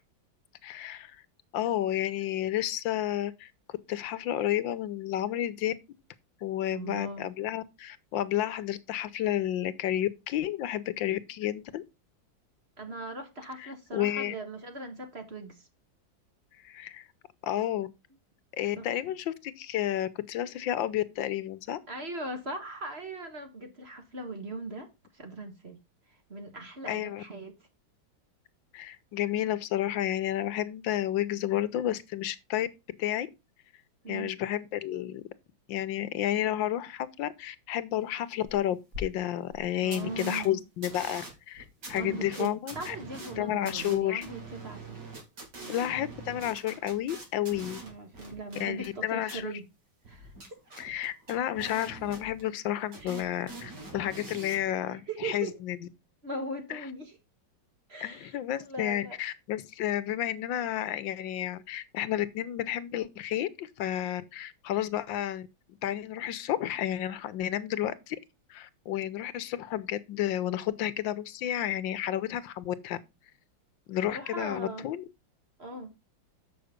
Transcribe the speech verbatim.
اه يعني لسه كنت في حفلة قريبة من لعمرو دياب، وبعد الله. قبلها وقبلها حضرت حفلة الكاريوكي، بحب كاريوكي جدا. انا رحت حفلة و الصراحة اللي مش قادرة انساها بتاعت ويجز. اه إيه رحت. تقريبا شفتك، آه، كنت لابسة فيها أبيض تقريبا، صح؟ ايوه صح، ايوه انا بجد الحفلة واليوم ده مش قادرة انساه، من احلى ايام أيوة، حياتي. جميلة بصراحة. يعني أنا بحب ويجز برضو بس مش التايب بتاعي. يعني مش مم. بحب ال... يعني يعني لو هروح حفلة أحب أروح حفلة طرب كده، أغاني كده اه. حزن بقى، الحاجات عمرو دي دياب، بس فاهمة. عمرو دياب تامر مغني برضه يعني، عاشور. عمرو دياب عسل. لا، أحب تامر عاشور قوي قوي. لا بجد يعني تامر خطير في عاشور. الراب. لا مش عارفة، أنا بحب بصراحة ال- الحاجات اللي هي الحزن دي. موتوني. بس لا يعني، لا. بس بما إننا يعني إحنا الاتنين بنحب الخيل، فخلاص بقى تعالي نروح الصبح، يعني نح- ننام دلوقتي ونروح الصبح بجد، وناخدها كده. بصي يعني حلاوتها في حموتها، نروح كده على الصراحة طول. اه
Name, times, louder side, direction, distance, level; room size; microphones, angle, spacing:
voice 1, 0.6-1.1 1.5-3.5 3.9-5.7 6.4-11.8 13.6-14.3 16.6-17.0 17.4-17.9 18.6-21.8 26.9-27.2 28.7-32.7 33.0-33.3 34.1-35.2 35.7-43.0 43.4-44.2 45.7-47.8 48.6-49.5 50.8-55.8 56.7-56.8 58.0-65.5 65.8-68.2 68.5-73.0 73.9-75.0, left 12 dB, 75° left, 1.4 m, -31 dB
voice 2, 6.7-7.3 12.8-15.7 18.7-18.9 21.9-25.8 26.3-27.5 34.0-34.3 39.8-40.6 42.0-45.0 45.6-45.8 47.8-49.6 50.1-50.3 53.0-53.2 54.9-55.5 56.2-57.2 57.9-59.2 74.1-74.8 75.6-75.9, right 2 dB, 35° right, 1.7 m, -39 dB
sound 1, 38.4-38.5 38.9-39.0 39.5-39.6 39.9-40.4 40.8-49.0 49.2-49.4 50.0-52.7 52.9-54.6, right 2 dB, 60° right, 3.9 m, -44 dB
8.0 x 6.2 x 5.1 m
omnidirectional pair, 2.1 m